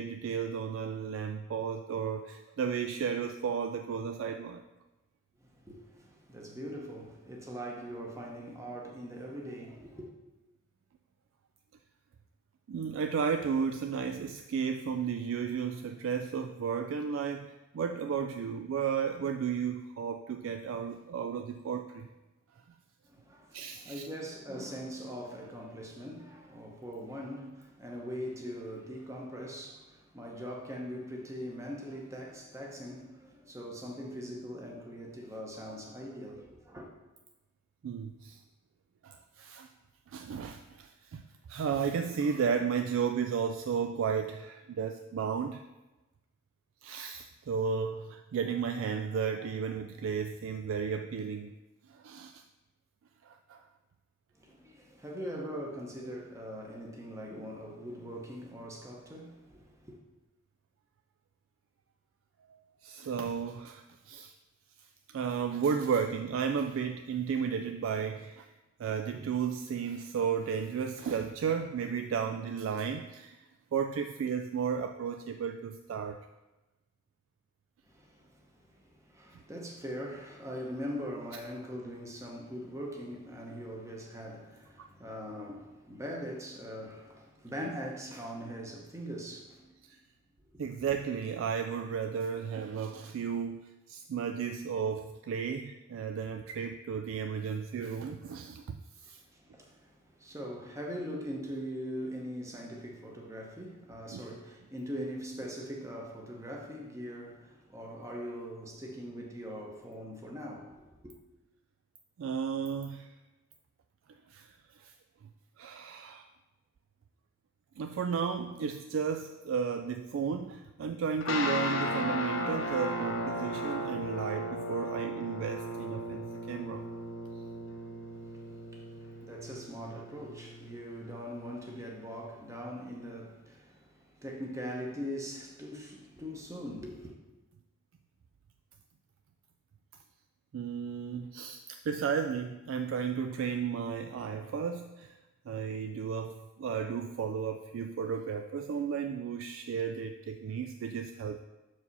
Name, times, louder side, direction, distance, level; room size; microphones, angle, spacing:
voice 1, 0.0-4.6 12.7-22.1 23.5-24.1 37.8-38.4 39.0-39.7 40.1-45.6 46.8-51.5 51.9-52.4 53.2-53.6 56.1-56.2 62.8-64.3 65.1-68.5 68.8-73.4 73.7-76.2 84.8-84.9 89.9-90.0 90.6-99.2 104.1-104.2 112.2-113.1 114.3-114.5 114.8-114.9 115.6-116.3 117.8-126.8 140.5-145.2 145.5-151.4, right 6 dB, 80° right, 0.3 m, -33 dB
voice 2, 5.4-10.1 23.1-36.9 54.3-60.0 77.9-89.7 99.3-111.1 128.2-137.2, equal, 15° right, 0.8 m, -42 dB
sound 1, 121.2-131.7, left 1 dB, 75° left, 0.7 m, -36 dB
6.8 x 4.8 x 4.1 m
head